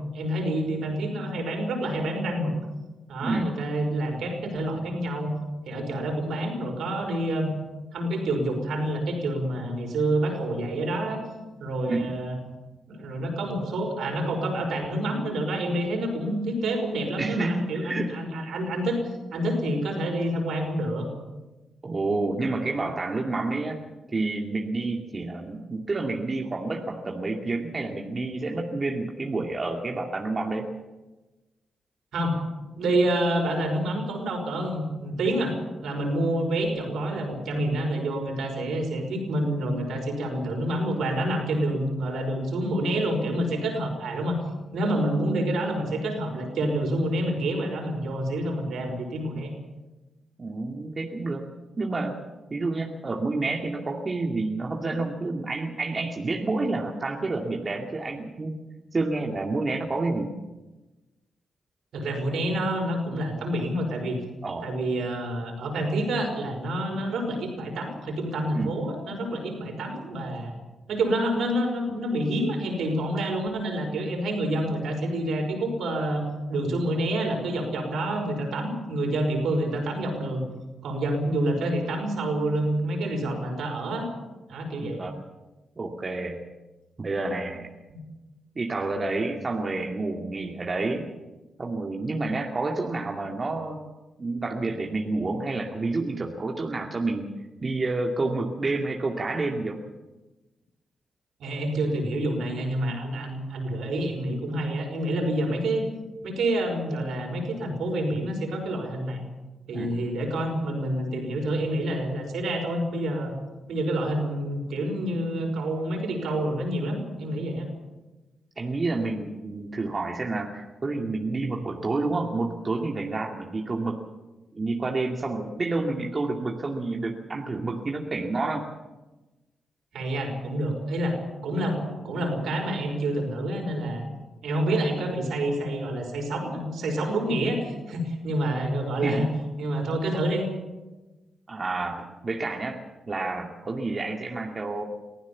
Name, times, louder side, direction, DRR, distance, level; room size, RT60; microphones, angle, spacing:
voice 1, 0.1-2.5 3.1-5.3 5.6-7.5 7.9-11.2 11.6-12.4 12.9-19.0 19.3-21.1 32.1-32.4 32.8-35.6 35.8-44.4 44.7-49.5 61.9-64.2 64.6-70.5 70.9-80.4 80.8-84.1 84.5-85.0 87.9-88.0 101.4-105.8 106.2-109.2 109.7-113.4 113.7-117.7 129.9-131.2 131.4-134.1 134.4-139.3 139.6-140.5, right 1 dB, 75° right, 3 dB, 5.4 m, -28 dB
voice 2, 17.2-18.1 21.8-23.8 24.1-30.7 50.4-51.4 51.8-52.2 52.5-58.6 58.9-60.3 64.4-64.7 68.5-68.7 84.8-85.1 85.8-86.4 87.0-87.7 88.6-91.1 91.6-93.8 94.2-97.3 97.6-99.8 109.7-109.9 118.6-124.0 124.5-128.6 139.0-139.3 141.5-144.8, right 3 dB, 40° right, 1 dB, 2.3 m, -29 dB
23.5 x 15.0 x 7.3 m, 1.1 s
supercardioid pair, 45°, 0 cm